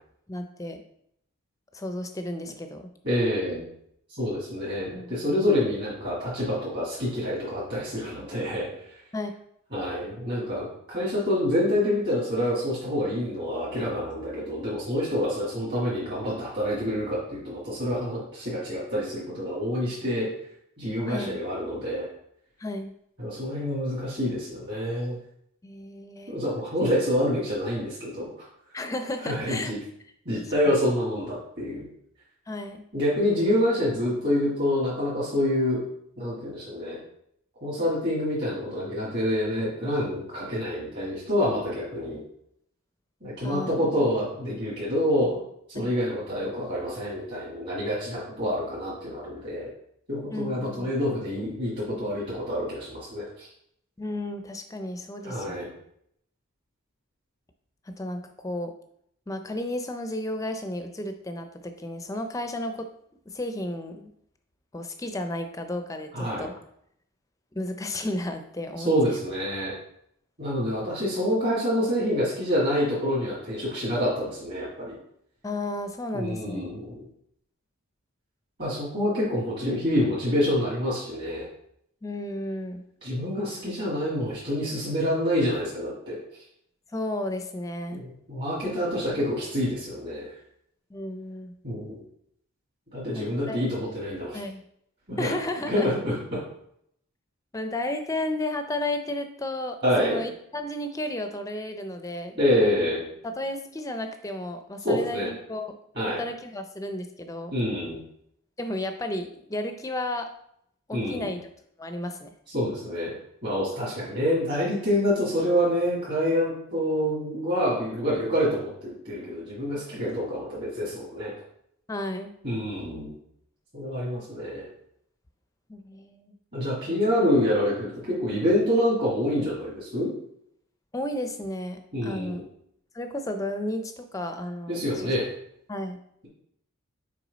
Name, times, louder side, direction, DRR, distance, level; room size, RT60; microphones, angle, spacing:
voice 1, 0.3-0.8 1.7-2.9 4.9-5.3 9.1-9.3 21.1-21.4 22.6-22.9 25.6-26.4 28.7-29.7 32.5-32.9 43.4-43.7 45.7-45.9 50.3-50.9 54.0-55.7 57.9-58.7 59.3-62.9 63.3-64.1 64.7-66.5 67.5-69.2 75.4-76.6 82.0-82.8 86.9-88.0 90.9-91.5 93.1-93.7 94.3-94.6 95.2-95.9 97.5-102.4 103.2-105.8 106.2-107.6 108.6-110.3 110.9-111.5 111.8-112.3 121.9-122.3 125.7-126.3 130.9-132.4 132.9-135.1 135.7-136.0, left 1 dB, 15° left, 6 dB, 0.4 m, -33 dB
voice 2, 3.0-3.6 4.2-8.7 9.7-20.3 20.8-22.1 23.2-25.2 26.3-28.4 29.2-29.8 30.3-31.9 32.9-35.8 36.2-37.0 37.6-42.2 43.2-45.4 45.7-49.7 50.1-53.5 55.2-55.7 66.1-66.5 68.8-69.7 70.4-74.9 76.1-77.0 78.6-81.4 83.0-86.2 87.9-90.3 91.6-92.0 92.9-94.4 95.1-95.3 95.6-96.4 99.8-100.2 102.4-103.0 104.8-105.3 106.0-106.2 107.5-108.0 110.9-111.3 112.5-113.2 113.4-121.3 122.4-123.1 123.7-124.7 126.5-130.1 131.9-132.4 134.7-135.2, equal, 45° right, -7 dB, 1.9 m, -27 dB
6.1 x 4.4 x 4.0 m, 0.72 s
head